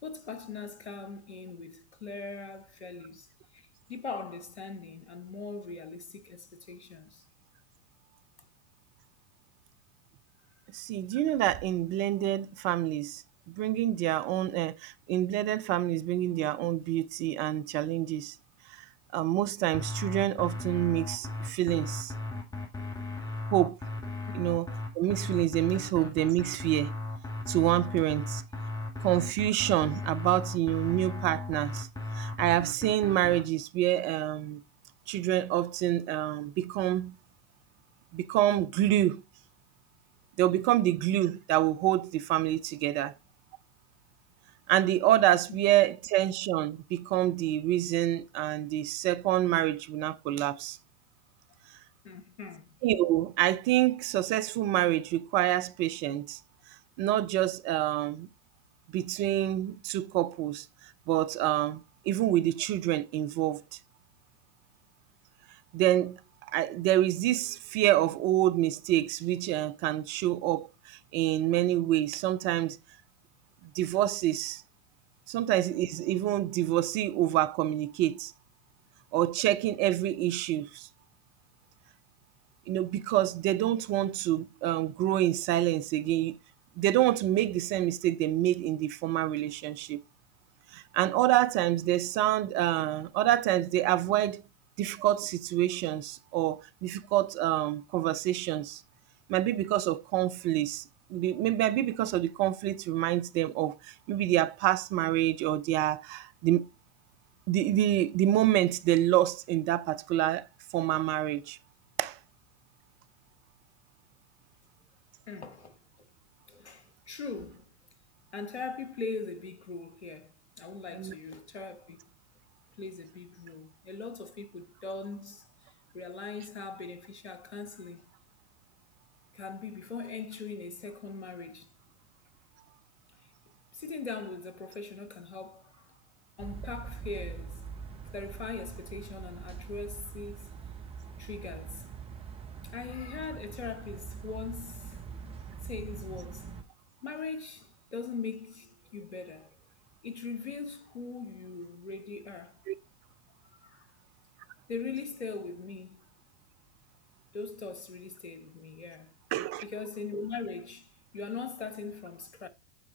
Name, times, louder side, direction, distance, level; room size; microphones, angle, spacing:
voice 1, 0.0-7.2 45.5-45.9 52.0-52.7 115.3-116.1 116.5-117.6 118.3-122.1 122.8-128.1 129.3-131.7 133.7-136.0 136.4-137.6 138.1-140.5 141.2-141.9 142.6-145.0 145.6-146.5 147.0-149.6 150.0-152.6 153.6-153.9 154.7-156.0 157.3-159.1 159.6-162.5, left 4 dB, 85° left, 1.1 m, -41 dB
voice 2, 10.7-18.4 18.7-18.8 19.1-22.1 23.5-23.8 24.3-24.7 24.9-26.9 27.5-28.4 29.0-31.9 32.1-34.6 35.1-37.1 38.1-39.2 40.4-43.1 44.7-50.8 52.8-56.4 57.0-58.3 58.9-63.6 65.7-72.8 73.7-74.6 75.3-78.3 79.1-80.9 82.7-86.4 86.8-90.0 90.7-94.4 94.8-98.8 99.3-100.8 101.1-106.7 107.5-110.5 110.7-111.6 112.0-112.2 120.9-121.1 152.7-152.8 159.3-159.6, right 14 dB, 35° right, 0.5 m, -27 dB
sound 1, 19.7-33.4, left 2 dB, 10° left, 2.2 m, -36 dB
sound 2, 136.4-146.6, right 6 dB, 15° right, 1.0 m, -43 dB
8.8 x 4.8 x 3.9 m
figure-of-eight pair, 95°, 33 cm